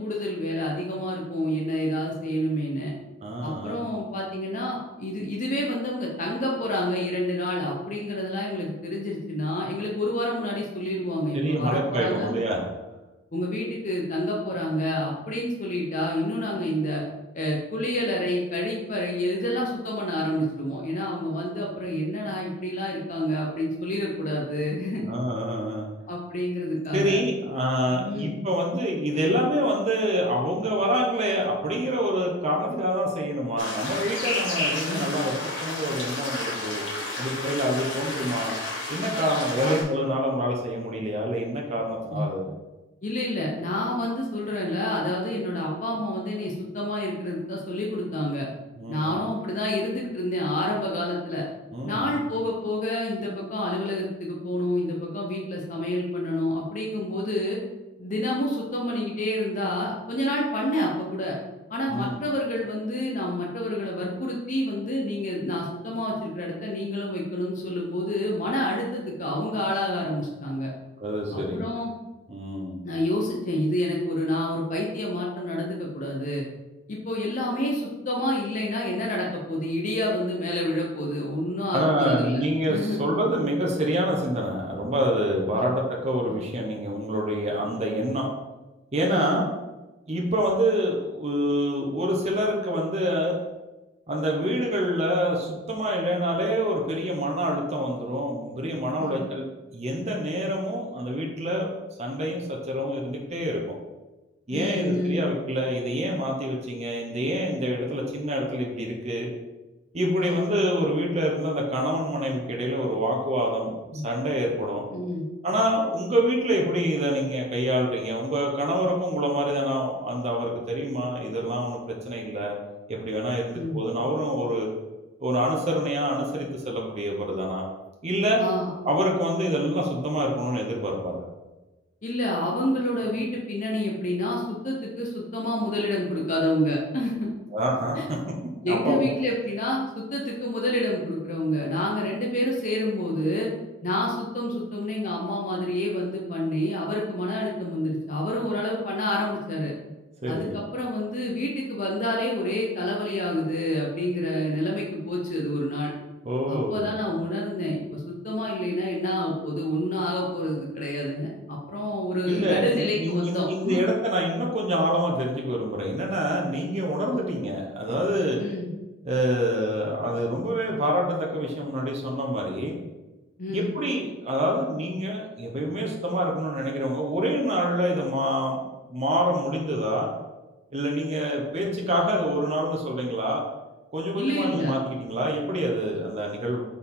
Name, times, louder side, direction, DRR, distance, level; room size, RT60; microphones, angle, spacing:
voice 1, 0.0-2.9 3.4-12.4 13.3-17.0 17.3-25.0 26.1-27.2 27.9-28.3 34.9-35.1 39.6-39.8 42.1-42.2 43.0-48.5 48.9-51.4 51.8-57.6 58.0-61.3 61.7-70.7 71.5-71.9 72.8-76.4 76.9-83.0 85.5-85.6 86.3-86.4 89.1-89.5 99.0-99.2 104.5-105.3 110.2-110.6 113.9-114.0 114.9-115.2 123.5-123.8 128.4-128.7 132.0-137.3 137.9-138.0 138.6-143.5 143.8-149.7 150.3-155.9 156.5-163.8 166.7-166.8 167.1-167.3 168.4-168.7 173.4-173.7 181.7-181.9 184.2-184.7, left 1 dB, 40° left, -1 dB, 0.9 m, -28 dB
voice 2, 3.2-3.9 11.3-12.6 25.0-25.9 26.9-36.8 37.2-38.5 38.9-42.5 48.8-49.2 51.7-52.2 61.9-62.1 71.0-71.6 72.3-72.8 81.7-88.3 88.9-89.5 90.1-93.3 94.1-99.5 99.7-101.7 102.0-103.8 104.5-109.3 109.9-113.7 114.0-114.8 115.4-122.5 122.9-124.7 125.2-127.6 128.0-128.4 128.8-131.2 137.5-138.2 138.6-139.1 150.2-150.5 156.2-156.9 162.3-168.4 169.0-172.8 173.5-180.1 180.7-183.4 183.9-186.6, equal, 35° right, 0 dB, 0.8 m, -26 dB
sound 1, 33.6-39.8, left 2 dB, 70° left, 2.0 m, -31 dB
4.7 x 4.2 x 5.3 m, 1.1 s
head